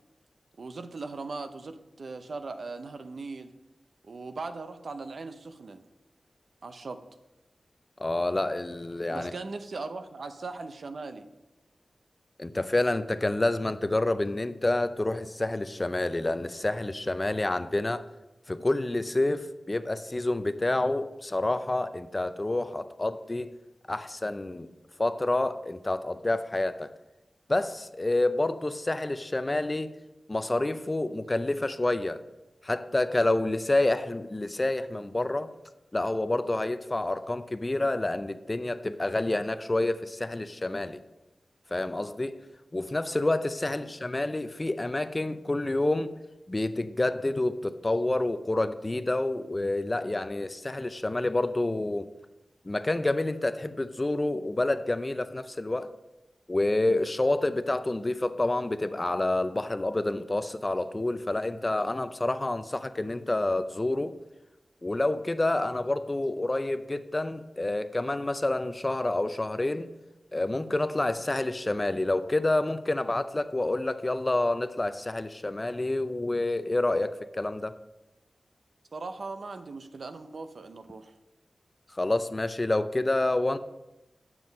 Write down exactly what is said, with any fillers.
وزرت الأهرامات وزرت شارع نهر النيل، وبعدها رحت على العين السخنة على الشط. اه لا ال... بس يعني كان نفسي أروح على الساحل الشمالي. انت فعلا انت كان لازم أن تجرب ان انت تروح الساحل الشمالي، لان الساحل الشمالي عندنا في كل صيف بيبقى السيزون بتاعه. بصراحة انت هتروح هتقضي احسن فترة انت هتقضيها في حياتك. بس آه، برضو الساحل الشمالي مصاريفه مكلفة شوية، حتى كلو لسايح لسايح من بره، لا هو برضه هيدفع ارقام كبيرة، لان الدنيا بتبقى غالية هناك شوية في الساحل الشمالي. فاهم قصدي؟ وفي نفس الوقت الساحل الشمالي في اماكن كل يوم بتتجدد وبتتطور وقرى جديدة، ولا يعني الساحل الشمالي برضو مكان جميل انت هتحب تزوره، وبلد جميلة في نفس الوقت. والشواطئ بتاعته نظيفة طبعا، بتبقى على البحر الابيض المتوسط على طول. فلا انت انا بصراحة انصحك ان انت تزوره. ولو كده انا برضو قريب جدا، آه، كمان مثلا شهر او شهرين آه، ممكن اطلع الساحل الشمالي. لو كده ممكن ابعت لك واقول لك يلا نطلع الساحل الشمالي، وايه رأيك في الكلام ده؟ صراحة ما عندي مشكلة، أنا موافق إن نروح. خلاص ماشي لو كده. وان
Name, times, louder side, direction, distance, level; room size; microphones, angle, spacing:
voice 1, 0.6-3.5 4.0-5.8 6.6-7.0 9.1-11.3 43.8-43.9 78.9-81.1, right 3 dB, 75° right, 0.7 m, -39 dB
voice 2, 8.0-9.3 12.4-18.0 18.5-23.5 23.9-24.7 25.0-26.9 27.5-30.0 30.3-32.2 32.6-35.5 35.9-41.0 41.7-42.4 42.7-46.2 46.5-52.1 52.6-55.9 56.5-64.1 64.8-69.9 70.3-77.8 81.9-83.6, left 2 dB, 30° left, 0.5 m, -28 dB
9.3 x 6.1 x 5.3 m
cardioid pair, 55°, 0 cm